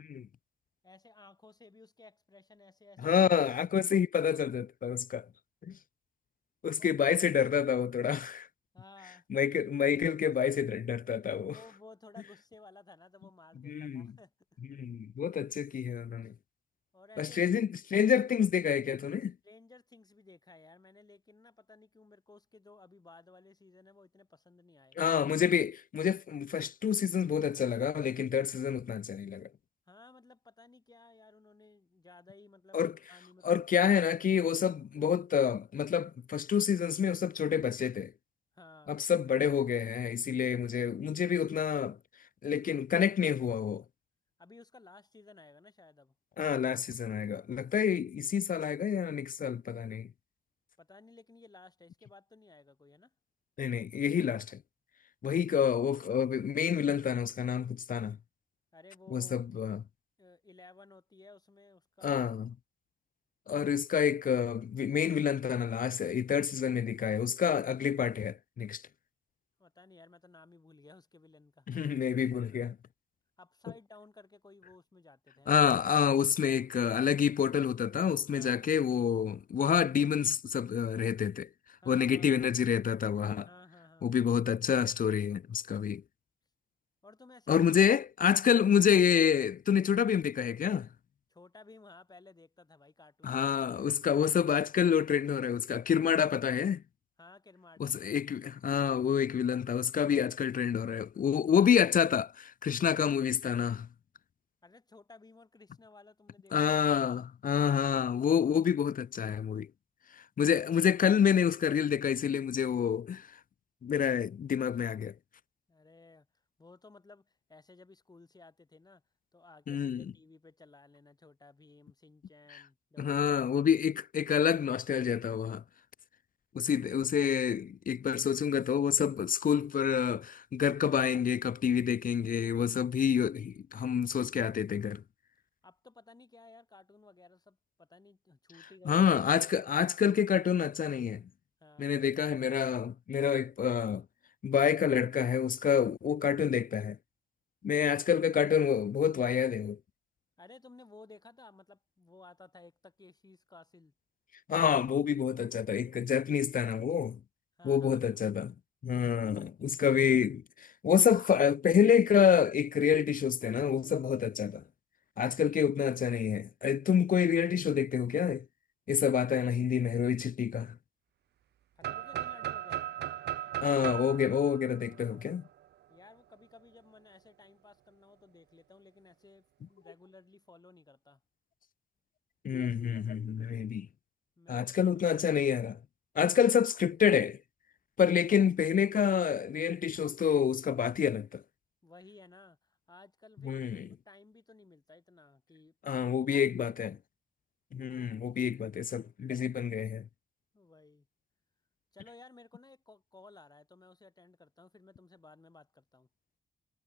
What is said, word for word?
ऐसे आंखों से भी उसके एक्सप्रेशन ऐसे ऐसे हाँ, होते थे। आंखों से ही पता चल जाता था उसका। उसके भाई से डरता था वो थोड़ा। हाँ। माइकल माइकल के भाई से डर- डरता था वो। वो वो थोड़ा गुस्से वाला था ना, तो वो मार देता था। हम्म। हम्म, बहुत अच्छे की है उन्होंने। और और ऐसे स्ट्रेंजर स्ट्रेंजर थिंग्स देखा है क्या तूने? स्ट्रेंजर थिंग्स भी देखा है यार मैंने, लेकिन ना पता नहीं क्यों मेरे को उसके जो अभी बाद वाले सीजन है वो इतने पसंद नहीं आए। हाँ, मुझे भी। मुझे फर्स्ट टू सीजन बहुत अच्छा लगा, लेकिन थर्ड सीजन उतना अच्छा नहीं लगा। हाँ मतलब पता नहीं क्या यार, उन्होंने ज्यादा ही मतलब और कहानी में और घुस क्या गए। है ना कि वो सब बहुत अ, मतलब फर्स्ट टू सीजन्स में वो सब छोटे बच्चे थे। अब हाँ। सब बड़े हो गए हैं, इसीलिए मुझे मुझे भी उतना लेकिन कनेक्ट नहीं हुआ वो। अभी उसका लास्ट सीजन आएगा ना शायद अब। हाँ, लास्ट सीजन आएगा लगता है, इसी साल आएगा या नेक्स्ट साल, पता नहीं। पता नहीं, लेकिन ये लास्ट है, इसके बाद तो नहीं आएगा कोई, है ना। नहीं नहीं, यही लास्ट है। वही क- वो मेन विलन था ना, उसका नाम कुछ था ना। अरे वो वो सब इलेवन होती है उसमें उसका। अ, हाँ। और इसका एक मेन विलन था ना, लास्ट थर्ड सीजन में दिखा है, उसका अगली पार्ट है नेक्स्ट। पता नहीं यार, मैं तो नाम ही भूल गया उसके विलन का। मैं भी भूल गया। अपसाइड डाउन करके कोई वो उसमें जाते थे, है ना। हाँ हाँ, उसमें एक अलग ही पोर्टल होता था, उसमें हाँ जाके वो वहाँ डीमंस सब अ, रहते थे। वो हाँ हाँ नेगेटिव एनर्जी रहता था वहाँ। हाँ हाँ हाँ। वो भी बहुत अच्छा स्टोरी है उसका भी। और तुम ऐसे और मुझे आजकल मुझे ये तूने छोटा भीम देखा है क्या? छोटा भीम, हाँ पहले देखता था भाई, कार्टून था वो। हाँ, उसका वो सब आजकल वो ट्रेंड हो रहा है, उसका किरमाड़ा पता है? हाँ किरमाड़ा। उस एक हाँ, वो एक विलन था, उसका भी आजकल ट्रेंड हो रहा है, वो वो भी अच्छा था। कृष्णा का मूवीज था ना। अरे छोटा भीम और कृष्णा वाला तुमने देखा है? हाँ हाँ हाँ, वो वो भी बहुत अच्छा है मूवी। मुझे मुझे कल मैंने उसका रील देखा, इसीलिए मुझे वो मेरा दिमाग में आ गया। अरे वो तो मतलब ऐसे जब स्कूल से आते थे ना, तो आके सीधे हम्म। टीवी पे चला लेना छोटा भीम, सिंचैन, हाँ, डोरेमोन। वो भी एक एक अलग नॉस्टैल्जिया था वहाँ। उसी उसे एक बार सोचूंगा तो वो सब स्कूल पर अ, घर कब आएंगे, कब टीवी देखेंगे, वो सब भी हम सोच के आते थे घर। अब तो पता नहीं क्या है यार, कार्टून वगैरह सब पता नहीं छूट ही गए हैं। हाँ, आज आजकल के कार्टून अच्छा नहीं है। मैंने हाँ। देखा है, मेरा मेरा एक अ, भाई का लड़का है, उसका वो कार्टून देखता है। मैं आजकल का कार्टून वो- बहुत वाहियात है वो। अरे तुमने वो देखा था मतलब, वो आता था एक तकेशीस कासिल। हाँ, वो भी बहुत अच्छा था, एक जापानीज था ना वो। हाँ वो हाँ बहुत हाँ। अच्छा था। हाँ, उसका भी वो सब फ- पहले का एक रियलिटी शोज थे ना, वो सब बहुत अच्छा था। आजकल के उतना अच्छा नहीं है। अरे, तुम कोई रियलिटी शो देखते हो क्या? ये सब आता है ना हिंदी में, रोहित शेट्टी का। खतरों के खिलाड़ी वगैरह। हाँ, वो वगैरह वो वगैरह देखते हो क्या? यार वो कभी कभी जब मन ऐसे टाइम पास करना हो तो देख लेता हूँ, लेकिन ऐसे रेगुलरली फॉलो नहीं करता। हम्म हम्म हम्म, मैं भी। मैं तो आजकल उतना अच्छा नहीं आ रहा, आजकल सब स्क्रिप्टेड है। पर लेकिन पहले का रियलिटी शोज तो उसका बात ही अलग था। वही है ना, आजकल फिर हम्म। टाइम भी तो नहीं मिलता इतना कि हाँ, वो भी एक बात है। हम्म, वो भी एक बात है, सब बिजी बन गए हैं। वही। चलो यार, मेरे को ना एक कॉल आ रहा है तो मैं उसे अटेंड करता हूँ, फिर मैं तुमसे बाद में बात करता हूँ।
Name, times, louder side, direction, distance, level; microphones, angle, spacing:
voice 1, 0.8-3.3 6.8-7.1 8.7-9.2 11.5-14.3 16.9-17.4 19.4-25.0 29.9-32.8 33.1-33.4 38.5-39.0 44.4-46.1 50.8-53.1 58.7-59.3 60.2-62.2 69.6-71.7 73.4-75.7 78.3-78.7 81.8-82.5 83.5-84.2 87.0-87.6 91.3-93.5 97.2-98.0 104.6-106.7 115.7-116.3 116.6-119.0 119.3-123.3 135.6-139.1 139.4-139.9 141.6-142.0 147.7-148.1 150.4-153.9 157.6-158.2 171.7-172.9 175.9-181.2 184.4-185.0 191.8-196.1 196.8-197.0 200.5-201.1 201.9-206.1, left 3 dB, 20° left, 6.3 m, -57 dB
voice 2, 3.0-5.3 5.6-5.8 6.6-8.5 9.3-11.6 13.6-14.1 14.7-16.3 17.2-19.3 25.0-29.5 32.7-32.9 33.4-38.1 38.9-42.0 42.4-43.8 46.4-50.1 53.6-54.6 55.2-58.2 59.1-59.8 62.0-62.5 63.5-68.8 71.7-72.8 75.5-81.5 81.9-83.5 84.0-86.0 87.5-90.9 93.2-96.8 97.8-103.9 106.5-109.7 110.4-113.3 113.8-115.1 119.7-120.1 122.5-122.6 123.0-125.6 126.5-135.0 138.8-141.2 141.8-144.0 144.4-147.0 147.6-149.8 154.5-157.2 157.6-158.5 158.8-164.6 165.2-168.4 168.9-170.7 173.6-175.4 182.4-183.9 184.5-185.8 186.1-187.4 188.0-191.4 193.4-193.9 195.8-197.0 197.7-200.1, left 8 dB, 45° left, 1.0 m, -28 dB
sound 1, 171.8-175.7, right 12 dB, 60° right, 0.4 m, -37 dB
wide cardioid pair, 165°, 20 cm